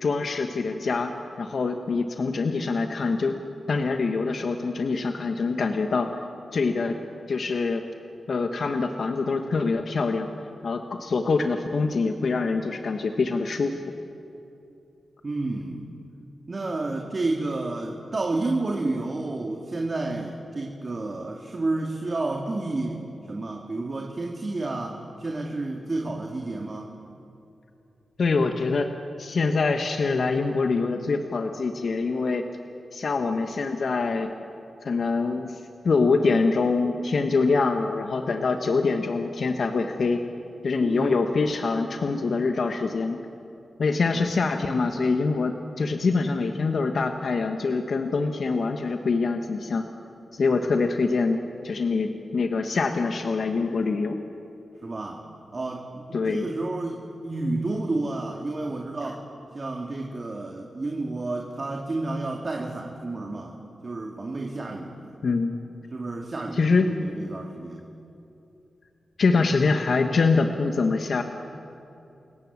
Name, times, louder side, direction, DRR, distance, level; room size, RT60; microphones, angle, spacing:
voice 1, 0.0-6.2 6.5-7.0 7.3-7.8 8.3-10.3 10.6-13.9 28.2-28.9 29.2-32.4 32.9-34.3 34.8-40.2 40.6-43.2 43.8-49.9 50.3-54.2 56.1-56.5 65.2-65.6 66.5-66.9 69.2-71.2, left 4 dB, 65° left, 5 dB, 1.3 m, -25 dB
voice 2, 15.2-15.9 16.5-26.9 40.8-41.1 44.1-44.3 54.8-55.2 55.5-59.2 59.5-63.6 63.8-65.1 65.9-67.9, right 2 dB, 45° right, 1 dB, 2.4 m, -30 dB
29.0 x 17.5 x 7.4 m, 2.8 s
cardioid pair, 45°, 0 cm